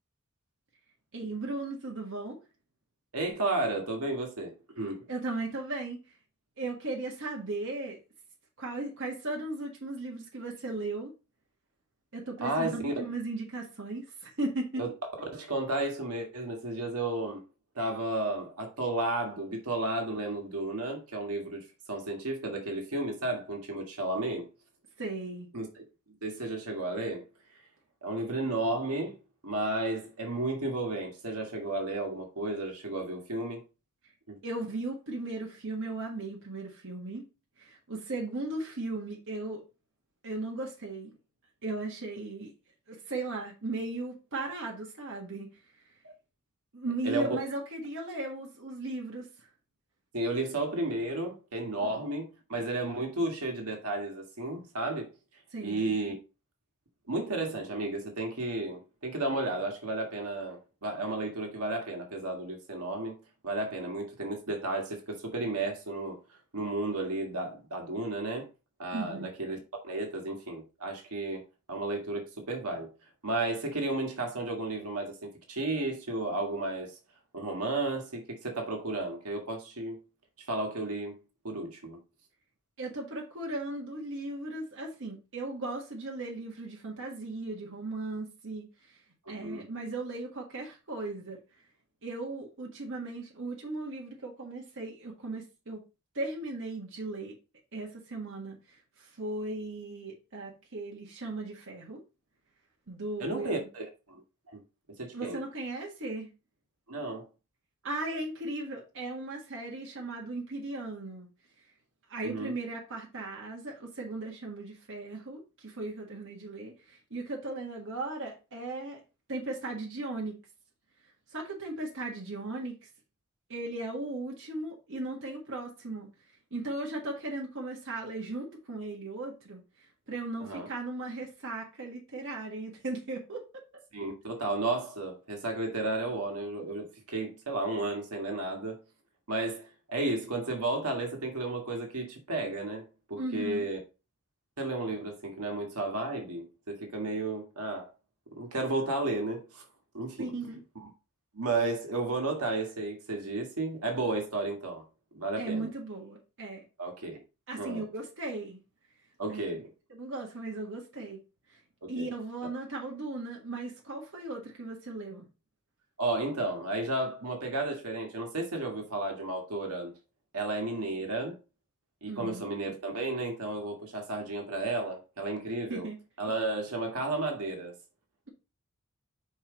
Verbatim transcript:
Ei, Bruno, tudo bom? Ei, Clara, tô bem, e você? Hum. Eu também tô bem. Eu queria saber quais, quais foram os últimos livros que você leu. Eu tô Ah, precisando sim, de eu, umas indicações. eu tava pra te contar isso mesmo. Esses dias eu tava atolado, bitolado lendo Duna, que é um livro de ficção científica daquele filme, sabe? Com o Timothée Chalamet. Sei. Não sei, não sei se você já chegou a ler. É um livro enorme, mas é muito envolvente. Você já chegou a ler alguma coisa? Já chegou a ver o filme? Eu vi o primeiro filme, eu amei o primeiro filme. O segundo filme, eu, eu não gostei. Eu achei, sei lá, meio parado, sabe? Ele é um Me- Mas pouco. eu queria ler os, os livros. Sim, eu li só o primeiro, que é enorme, mas ele é muito cheio de detalhes assim, sabe? Sei. E muito interessante, amiga. Você tem que, tem que dar uma olhada. Eu acho que vale a pena. va- É uma leitura que vale a pena, apesar do livro ser enorme, vale a pena. Muito, tem muitos detalhes, você fica super imerso no, no mundo ali da, da Duna, né? Ah, Uhum. naqueles planetas, enfim. Acho que é uma leitura que super vale. Mas você queria uma indicação de algum livro mais assim fictício, algo mais um romance? O que que você está procurando? Que aí eu posso te, te falar o que eu li por último. Eu tô procurando livros, assim, eu gosto de ler livro de fantasia, de romance, é, Uhum. mas eu leio qualquer coisa. Eu, ultimamente, o último livro que eu comecei, eu comecei, eu terminei de ler essa semana foi aquele Chama de Ferro, Eu não conheço. do... Esse é de Você não quem? conhece? Não. Ah, é incrível! É uma série chamada O Imperiano. Aí o Uhum. primeiro é a quarta asa, o segundo é Chama de Ferro, que foi o que eu terminei de ler. E o que eu tô lendo agora é Tempestade de Ônix. Só que o Tempestade de Ônix, ele é o último e não tem o próximo. Então eu já tô querendo começar a ler junto com ele outro, para eu não Aham. ficar numa ressaca literária, entendeu? Sim, total. Nossa, ressaca literária é o ó, né? Eu, eu fiquei, sei lá, um ano sem ler nada. Mas é isso, quando você volta a ler, você tem que ler uma coisa que te pega, né? Uhum. Porque você lê um livro assim que não é muito sua vibe, você fica meio, ah, não quero voltar a ler, né? Enfim. Sim, Mas eu vou anotar esse aí que você disse. É boa a história, então. Vale a é pena. muito boa. É, Ok. assim, eu Hum. gostei. Ok, Né? Eu não gosto, mas eu gostei. E eu ok. vou anotar o Duna, mas qual foi outro que você leu? Ó, então, aí já uma pegada diferente. Eu não sei se você já ouviu falar de uma autora, ela é mineira, e como eu sou Uhum. mineiro também, né, então eu vou puxar a sardinha pra ela, que ela é incrível. Ela chama Carla Madeiras.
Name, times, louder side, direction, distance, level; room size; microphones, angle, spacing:
voice 1, 1.1-2.4 5.1-6.0 6.6-8.0 8.6-11.1 12.1-14.8 25.0-25.5 34.4-37.2 37.6-39.6 40.2-41.1 41.6-42.5 42.9-45.5 46.7-49.5 51.9-52.0 55.5-55.9 68.9-69.3 82.8-88.7 89.3-91.4 92.0-95.8 96.1-97.4 97.7-102.0 102.9-103.7 105.1-106.3 107.8-111.3 112.1-119.0 119.3-120.4 121.3-122.7 123.5-126.1 126.5-129.6 130.1-133.6 143.2-143.7 150.2-150.6 155.4-156.6 157.5-158.6 159.2-159.4 159.9-161.2 161.5-161.6 161.9-165.2 172.1-172.4 175.7-176.0, right 2 dB, 60° right, 1.6 m, -37 dB
voice 2, 3.1-5.1 12.4-12.9 14.8-14.9 15.3-17.4 17.8-24.5 25.5-25.8 26.2-27.2 28.0-29.2 29.4-33.6 34.3-34.4 46.0-46.1 47.0-47.4 50.1-55.1 55.6-56.2 57.1-63.2 63.4-66.2 66.5-68.5 68.8-69.6 69.8-71.4 71.7-72.9 73.2-77.0 77.3-80.0 80.5-81.2 81.4-82.0 89.3-89.7 103.2-104.2 104.5-104.6 105.0-105.4 106.9-107.3 112.2-112.5 130.4-130.7 133.9-138.8 139.3-143.8 144.6-147.9 148.4-149.6 149.9-150.3 150.8-150.9 151.3-154.8 155.1-155.7 156.8-157.2 157.6-157.9 159.2-159.7 161.8-162.1 166.0-169.9 170.3-171.4 172.0-175.9 176.2-177.7, right 2 dB, 80° right, 1.7 m, -33 dB
5.6 x 4.5 x 3.9 m
head